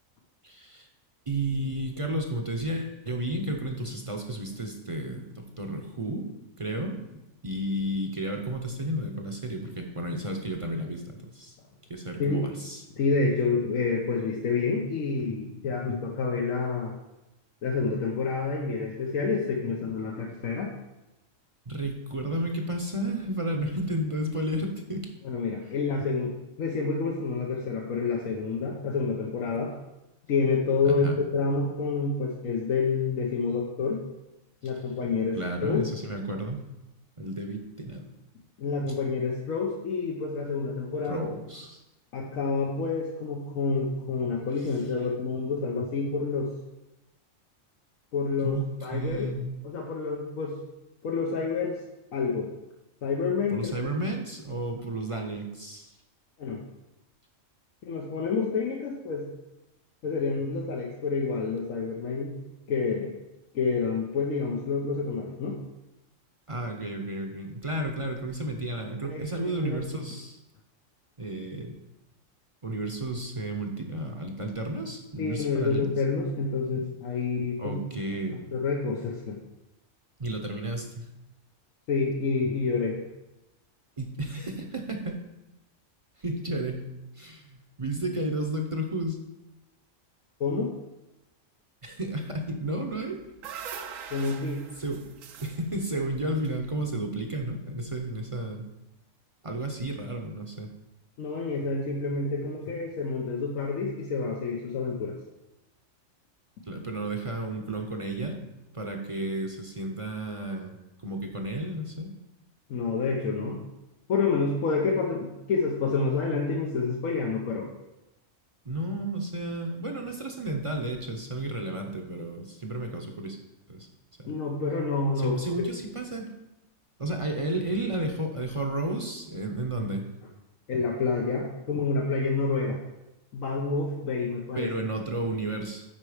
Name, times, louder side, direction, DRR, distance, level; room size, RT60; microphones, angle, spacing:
voice 1, 0.4-0.9 1.3-6.3 6.6-7.0 7.4-11.6 11.9-12.8 21.7-25.1 31.0-31.2 34.6-34.7 35.3-36.6 37.2-38.1 41.0-41.8 44.6-44.7 48.4-49.6 53.5-55.9 66.5-70.4 71.2-71.8 72.6-75.9 77.6-78.4 80.2-81.1 84.0-85.1 86.2-86.9 87.1-89.2 91.8-93.2 94.8-95.0 95.4-98.6 99.4-100.7 106.7-108.4 108.7-112.1 118.6-123.4 123.7-123.9 124.2-124.3 125.2-126.3 127.0-130.1 134.5-135.8, right 1 dB, 35° right, 3 dB, 0.6 m, -32 dB
voice 2, 13.0-17.0 17.6-20.7 25.2-29.7 30.3-31.1 31.3-34.0 34.6-35.9 38.6-41.3 42.1-46.5 48.1-49.3 49.6-50.6 51.0-51.8 52.1-52.5 53.0-53.7 56.4-56.6 57.8-59.3 60.0-62.4 62.7-63.1 63.5-65.6 69.0-69.3 69.5-69.8 75.2-77.8 78.3-79.4 81.9-83.0 90.4-90.7 94.1-94.6 101.2-105.1 112.7-113.6 114.1-117.7 124.3-125.4 130.7-132.8 133.3-134.7, left 4 dB, 90° left, -1 dB, 1.3 m, -28 dB
sound 1, 92.9-97.2, right 7 dB, 85° right, 1.1 m, -43 dB
9.9 x 4.3 x 4.9 m, 0.97 s
omnidirectional pair, 1.4 m